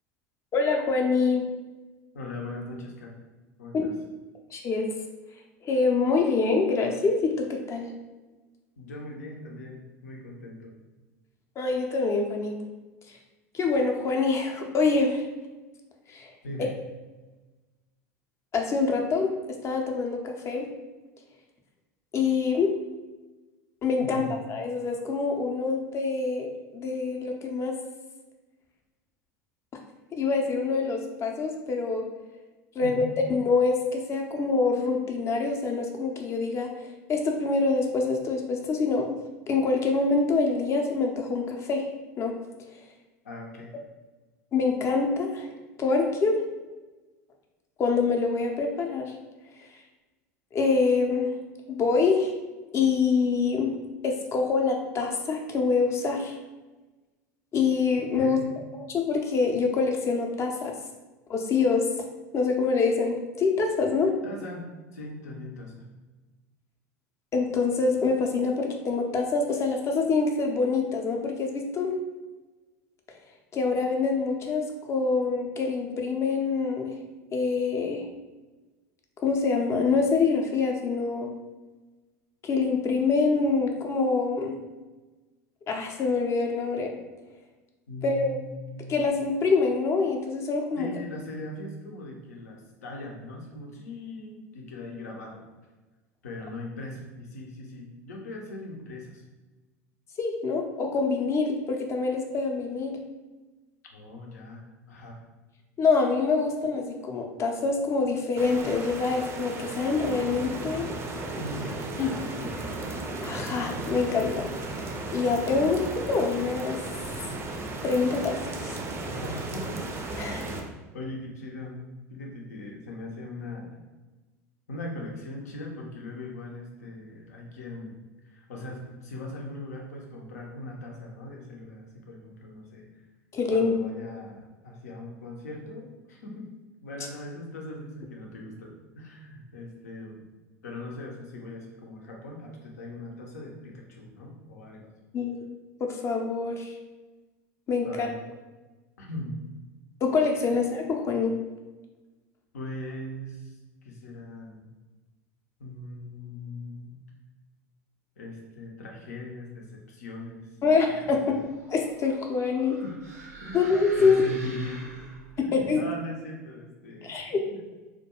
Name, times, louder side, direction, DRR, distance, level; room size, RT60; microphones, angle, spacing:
voice 1, 0.5-1.5 3.7-3.9 4.5-4.9 5.6-7.9 11.6-12.6 13.5-15.2 16.1-16.3 16.6-16.7 18.5-19.3 19.6-20.7 22.1-22.7 23.8-24.2 24.5-26.5 26.7-27.8 30.1-32.0 32.8-36.7 37.1-39.2 39.5-41.9 42.2-42.4 44.5-45.5 45.8-46.3 47.8-49.1 49.6-49.7 50.5-51.3 51.7-52.3 52.7-53.7 54.0-56.4 57.5-58.4 58.9-60.7 61.3-61.9 62.3-64.1 67.3-72.0 73.5-76.9 77.3-78.1 79.2-81.3 82.4-84.6 85.7-86.9 88.0-88.4 88.9-90.9 100.2-103.0 105.8-110.9 112.0-112.1 113.2-116.8 117.8-118.8 120.2-120.4 133.3-133.7 145.1-145.5 145.8-146.7 147.7-148.1 150.0-151.3 160.6-161.4 161.7-162.8 163.5-164.2 165.4-165.8 167.0-167.4, left 4 dB, 35° left, 2 dB, 0.5 m, -25 dB
voice 2, 2.1-3.1 3.6-3.9 8.8-10.7 16.4-16.7 24.0-24.3 32.8-33.1 43.2-43.7 58.2-58.5 64.2-64.7 64.9-65.8 87.9-89.0 90.8-95.5 96.2-99.2 103.9-105.2 111.4-112.8 119.1-119.9 120.3-120.6 120.9-123.8 124.7-127.9 128.2-132.9 133.5-136.5 136.8-140.2 140.6-144.9 147.8-148.3 149.0-149.4 152.5-153.6 153.8-154.7 155.6-157.0 158.2-160.5 161.2-161.3 162.8-162.9 163.4-163.6 164.0-165.0 165.3-167.1, left 2 dB, 80° left, 0 dB, 0.6 m, -40 dB
sound 1, 108.4-120.6, right 2 dB, 30° right, 0.4 m, -35 dB
sound 2, 161.0-165.5, right 2 dB, 85° right, 0.6 m, -46 dB
2.2 x 2.2 x 2.9 m, 1.2 s
hypercardioid pair, 80°, 8 cm